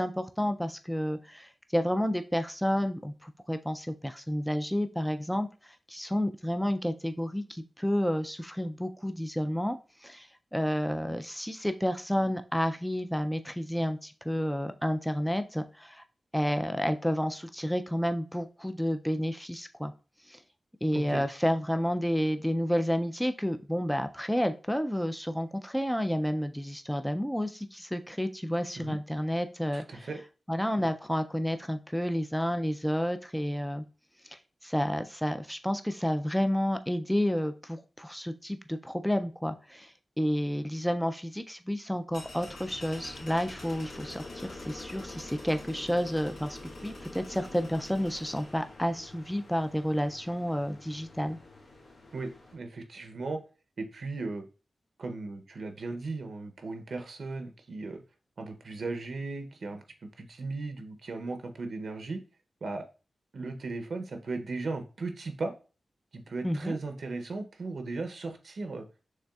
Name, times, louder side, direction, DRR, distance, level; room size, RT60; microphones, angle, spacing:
voice 1, 0.0-16.0 16.3-19.9 20.3-20.4 20.8-30.1 30.5-33.8 34.3-51.4 66.4-66.8, equal, ahead, 8 dB, 0.3 m, -30 dB
voice 2, 20.9-21.2 28.8-29.0 29.7-30.2 30.8-30.9 52.1-53.4 53.8-54.5 55.0-58.0 58.4-62.2 62.6-62.8 63.3-65.5 66.1-68.9, right 3 dB, 65° right, 6 dB, 0.6 m, -37 dB
sound 1, 42.1-52.6, left 2 dB, 80° left, 1.8 m, -46 dB
6.5 x 3.4 x 2.3 m, 0.34 s
wide cardioid pair, 150°, 0 cm